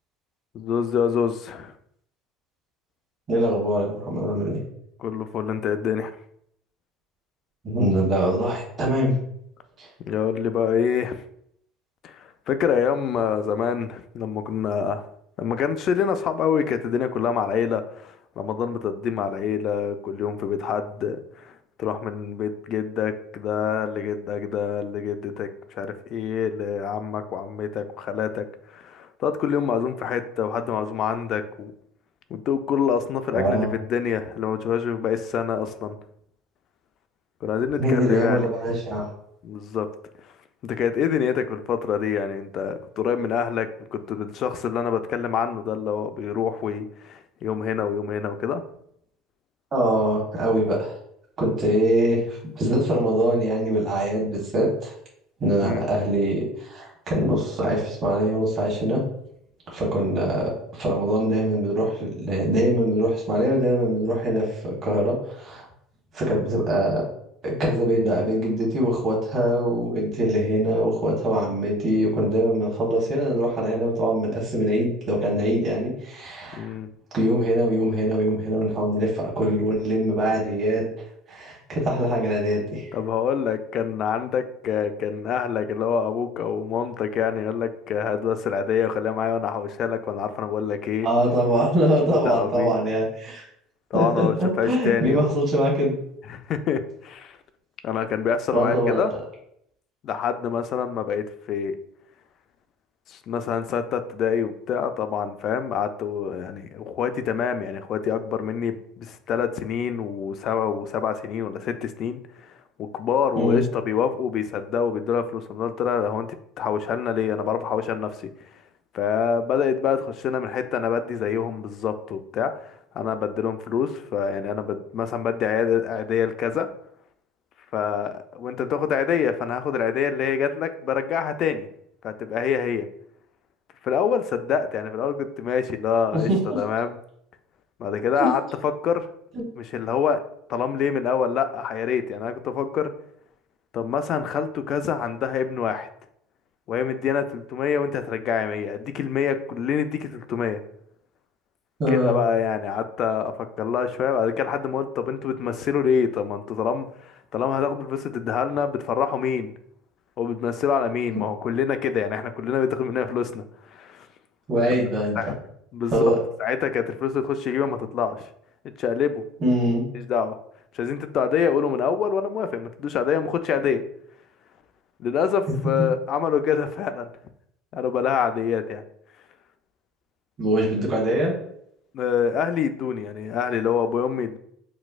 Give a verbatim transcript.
زوز يا زوز. ايه الاخبار يا محمد، عامل ايه؟ كله فل، انت إيه الدنيا؟ الحمد لله والله تمام. يقول لي بقى ايه. فاكر ايام زمان لما كنا لما كانش لينا اصحاب قوي، كانت الدنيا كلها مع العيله. رمضان بتقضيه مع العيله، كل يوم في بيت حد. تروح من بيت جدك ده لجدك ده لجدتك، مش عارف ايه، لعمك وعمتك وخالاتك. تقعد كل يوم معزوم في حته وحد معزوم عندك و... وتدوق كل اصناف الاكل اللي في اه، الدنيا اللي ما تشوفهاش في باقي السنه اصلا. كنا عايزين هي دي نتكلم الايام اللي يعني. بلاش يا عم. بالظبط. انت كانت ايه دنيتك في الفترة دي؟ يعني انت كنت قريب من اهلك، كنت الشخص اللي انا بتكلم عنه ده اللي هو بيروح ويوم هنا ويوم هنا وكده. اه قوي بقى. كنت ايه بالذات في رمضان يعني والاعياد بالذات، ان انا امم. اهلي كان نص عايش في اسماعيليه ونص عايش هنا. فكنا في رمضان دايما بنروح دايما بنروح اسماعيليه ودايما بنروح هنا في القاهره. فكانت بتبقى كذا بيت بقى، بيت جدتي واخواتها وبنتي اللي هنا واخواتها وعمتي، وكنا دايما بنخلص هنا نروح على هنا، وطبعا بنقسم العيد لو كان عيد يعني. امم. يوم هنا ويوم هنا ويوم هنا، ونحاول نلف على كله ونلم بقى عيديات. كانت أحلى حاجة العيديات دي. طب هقول لك، كان عندك كان اهلك اللي هو ابوك او مامتك يعني يقول لك هات بس العيدية وخليها معايا وانا هحوشها لك، وانا عارف انا بقول لك ايه؟ اه طبعا اه طبعا طب طبعا مين؟ يعني. طبعا ما بتشوفهاش مين ما تاني. حصلش معاه كده؟ انا كان بيحصل اه معايا طبعا. كده لحد مثلا ما بقيت في مثلا ستة ابتدائي وبتاع، طبعا فاهم، قعدت و- يعني اخواتي تمام، يعني اخواتي اكبر مني بثلاث سنين وسبع وسبع سنين ولا ست سنين، وكبار مم. وقشطه، بيوافقوا بيصدقوا بيدونا فلوس. انا قلت لها هو انت بتحوشها لنا ليه؟ انا بعرف احوشها لنفسي. فبدات بقى تخش لنا من حته انا بدي زيهم بالظبط وبتاع. انا بديلهم فلوس، فيعني انا بد... مثلا بدي عياد- عيديه لكذا. ف وانت بتاخد عيديه، فانا هاخد العيديه اللي هي جات لك برجعها تاني، فهتبقى هي هي. في الاول صدقت، يعني في الاول كنت ماشي لا قشطه تمام. بعد كده قعدت افكر، مش اللي هو طالما ليه من الاول لا يا ريت، يعني انا كنت افكر طب مثلا خالته كذا عندها ابن واحد وهي مدينا تلتمية وانت هترجعي مية، اديك ال مية كلنا نديك تلتمية. كده آه. بقى يعني قعدت افكر لها شويه، بعد كده لحد ما قلت طب انتوا بتمثلوا ليه؟ طب ما انتوا طالما طالما هتاخدوا الفلوس تديها لنا بتفرحوا مين؟ هو بتمثلوا على مين؟ ما هو كلنا كده يعني، احنا كلنا بتاخد مننا فلوسنا. وعيد بقى انت. ساعت- بالظبط، خلاص. ساعتها كانت الفلوس اللي تخش جيبها ما تطلعش. اتشقلبوا. مم. مفيش دعوه، مش عايزين تدوا عاديه يقولوا من اول وانا موافق، ما تدوش عاديه ما خدش عاديه. للاسف آه، عملوا كده فعلا. قالوا بلاها عاديات يعني. مش بنتك عادية؟ آه، اهلي يدوني، يعني اهلي اللي هو ابويا وامي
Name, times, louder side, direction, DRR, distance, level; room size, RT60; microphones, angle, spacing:
voice 1, 0.5-1.7 5.0-6.1 10.1-11.2 12.0-15.0 15.4-21.5 21.8-28.4 28.7-31.7 32.3-36.0 37.4-38.5 39.4-39.9 40.6-48.6 55.6-55.8 76.5-76.9 82.9-91.1 92.0-92.7 93.9-95.4 96.3-97.4 97.8-99.1 100.0-101.7 103.1-112.2 112.8-116.3 116.6-118.3 118.9-126.7 127.7-131.7 132.0-132.9 133.8-136.3 136.5-137.0 137.8-139.1 139.6-140.2 140.5-142.9 143.7-145.9 146.7-150.6 151.9-159.5 160.2-163.4 163.7-164.1 164.7-164.8 165.2-165.4 165.7-166.0 166.4-168.2 168.8-169.2 169.9-170.4 170.7-173.8 175.0-177.1 177.7-178.8 181.9-184.4, left 7 dB, 55° left, 10 dB, 0.3 m, -26 dB
voice 2, 3.3-4.6 7.6-9.2 9.8-9.9 33.3-33.7 37.8-39.1 49.7-50.9 51.4-54.9 55.4-59.0 59.7-65.6 66.1-67.0 67.4-76.7 77.1-80.8 81.3-82.9 91.0-93.4 93.9-95.9 98.5-99.0 113.4-113.6 136.1-136.6 138.2-138.3 139.3-139.4 151.8-152.1 164.5-165.2 165.9-166.2 169.4-169.9 180.4-181.3, equal, 40° right, -4 dB, 1.1 m, -23 dB
4.0 x 2.2 x 2.4 m, 0.71 s
supercardioid pair, 85°, 0 cm